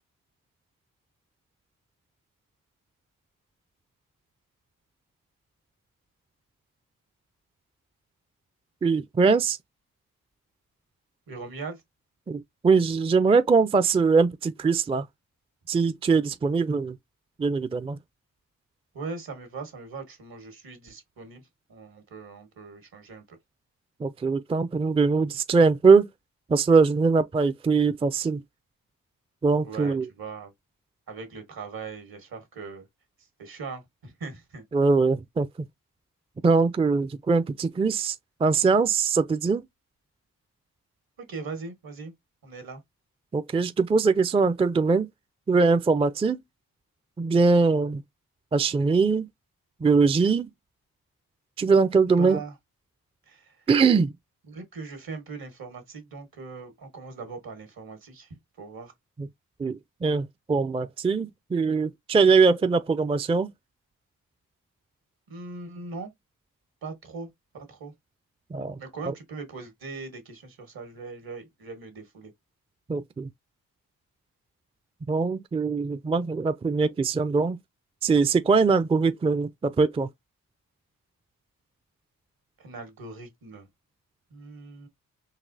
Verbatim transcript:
Oui, Prince, Oui, Romuald. oui, j- j'aimerais qu'on fasse euh, un petit quiz là, si tu es disponible, bien évidemment. Ouais, ça me va, ça me va. Tu- Moi, je suis disponible. On on peut, on peut échanger un peu. Donc, le temps pour nous de nous distraire un peu, parce que la journée n'a pas été facile. Donc, Ouais, euh, tu vois, avec le travail, bien sûr que c'est chiant. ouais, ouais. Donc, euh, du coup, un petit quiz en sciences, ça te dit? Ok, vas-y, vas-y, on est là. Ok, je te pose des questions dans quel domaine? Tu veux informatique, ou bien euh, la chimie, biologie, tu veux dans quel domaine? Bah, vu que je fais un peu l'informatique, donc euh, on commence d'abord par l'informatique pour voir. Et informatique. Euh, tu as déjà eu à faire de la programmation? Hmm, non, pas trop, pas trop. Ah, Mais quand même, tu peux me poser des, des questions sur ça, je vais, je vais, je vais me défouler. ok. Donc, euh, je commence avec la première question. Donc, c'est c'est quoi un algorithme d'après toi? Un algorithme. Hmm.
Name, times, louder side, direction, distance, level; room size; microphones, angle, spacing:
voice 1, 8.8-9.6 12.3-15.1 15.7-17.0 17.4-18.0 24.0-26.1 26.5-28.4 29.4-30.1 34.7-35.5 36.4-38.2 38.4-39.6 43.3-45.1 45.5-46.4 47.2-48.0 48.5-49.3 49.8-50.5 51.6-52.4 53.7-54.1 59.2-59.3 59.6-63.5 68.5-68.8 72.9-73.3 75.1-77.6 78.0-80.1, right 4 dB, 15° right, 0.4 m, -22 dB
voice 2, 11.3-11.8 18.9-23.4 29.6-30.5 31.1-32.8 33.4-34.6 41.2-42.1 42.4-42.8 52.2-52.5 53.3-53.6 54.5-58.3 58.6-58.9 65.3-66.1 66.8-67.9 68.8-72.3 82.6-83.7 84.3-84.9, right 4 dB, 70° right, 1.7 m, -40 dB
4.0 x 2.8 x 2.6 m
supercardioid pair, 45°, 37 cm